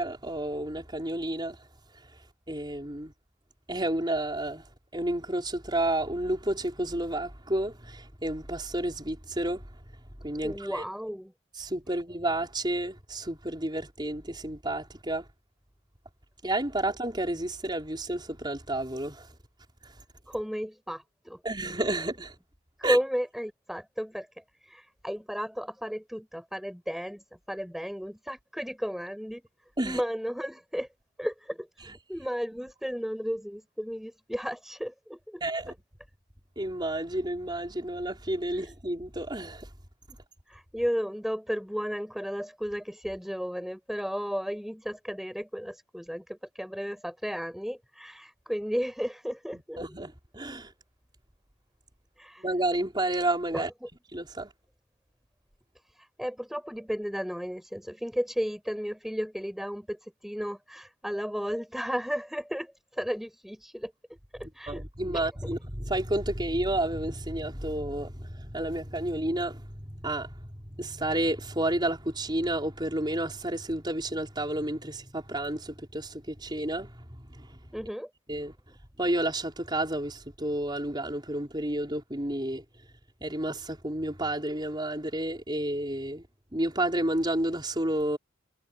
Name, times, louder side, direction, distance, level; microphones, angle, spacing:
voice 1, 0.0-1.6 2.5-3.1 3.7-4.7 4.9-9.7 10.2-10.8 11.6-15.3 16.4-19.3 19.8-20.0 21.4-22.4 22.8-23.0 29.8-30.0 31.9-32.0 35.4-35.7 36.6-39.7 49.5-50.7 52.4-53.7 54.1-54.5 64.7-77.6 78.3-78.5 79.0-82.6 83.2-86.3 86.5-88.2, right 1 dB, 20° right, 5.6 m, -31 dB
voice 2, 10.4-11.3 20.3-21.4 22.8-29.4 29.8-30.9 31.2-35.7 40.5-49.8 52.2-52.5 53.5-53.9 56.0-64.8 65.1-65.3 77.7-78.1, equal, ahead, 7.4 m, -34 dB
head